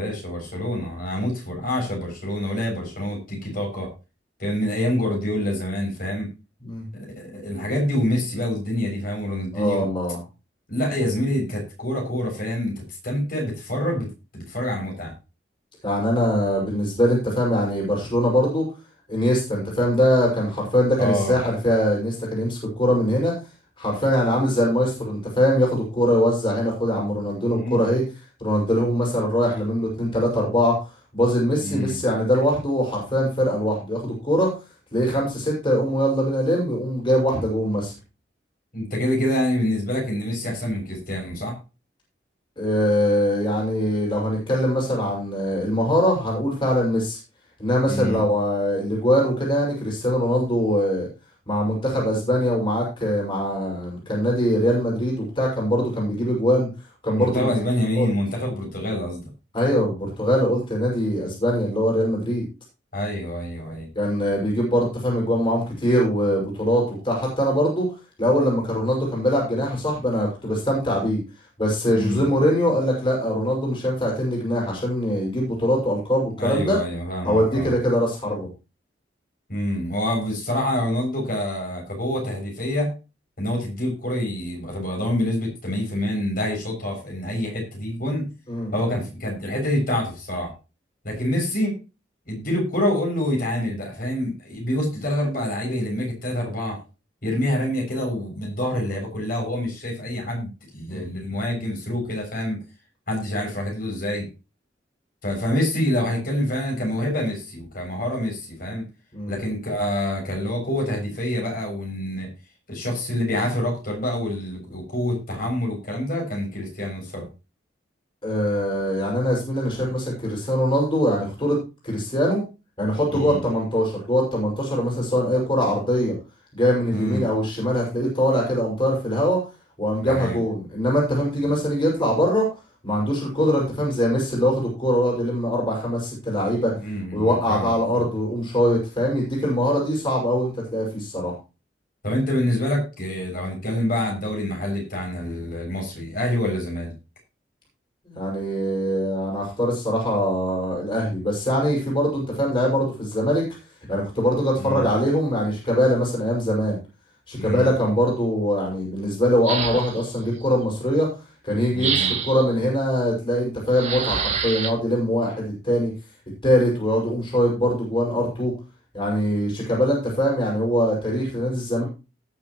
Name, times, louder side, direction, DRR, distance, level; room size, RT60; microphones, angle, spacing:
voice 1, 0.0-3.9 4.4-6.3 6.9-9.9 10.7-14.1 14.3-15.1 21.0-21.4 27.5-27.9 31.6-32.0 38.7-41.6 47.9-48.2 57.2-59.3 62.9-63.9 71.9-72.3 76.4-77.7 79.5-82.9 83.4-88.3 88.7-90.5 91.0-91.8 92.3-96.8 97.2-102.6 103.1-104.3 105.2-108.9 109.3-112.3 112.7-117.3 123.1-123.4 126.9-127.2 130.0-130.4 131.4-131.6 136.8-137.7 138.0-138.1 142.0-146.9 154.6-154.9 157.4-157.7 161.7-162.1, left 1 dB, 55° left, 0 dB, 7.1 m, -26 dB
voice 2, 9.5-10.2 15.8-18.7 19.1-23.3 23.8-28.0 28.4-30.7 31.1-34.5 34.9-37.9 42.6-47.2 47.6-51.1 51.5-56.7 57.0-57.5 58.0-58.1 59.5-62.4 63.9-67.9 68.2-71.2 71.6-76.8 77.2-78.5 88.5-88.7 100.9-101.1 109.1-109.3 118.2-121.6 121.8-122.4 122.8-126.1 126.5-129.4 129.8-132.5 132.8-136.7 137.1-141.3 148.0-153.4 153.9-156.8 157.3-161.1 161.4-165.9 166.4-168.5 168.9-171.8, equal, 30° left, -3 dB, 6.2 m, -22 dB
sound 1, 159.4-160.1 161.8-162.5 163.7-164.7, right 6 dB, 40° right, 1.9 m, -26 dB
18.5 x 7.8 x 3.1 m, 0.30 s
head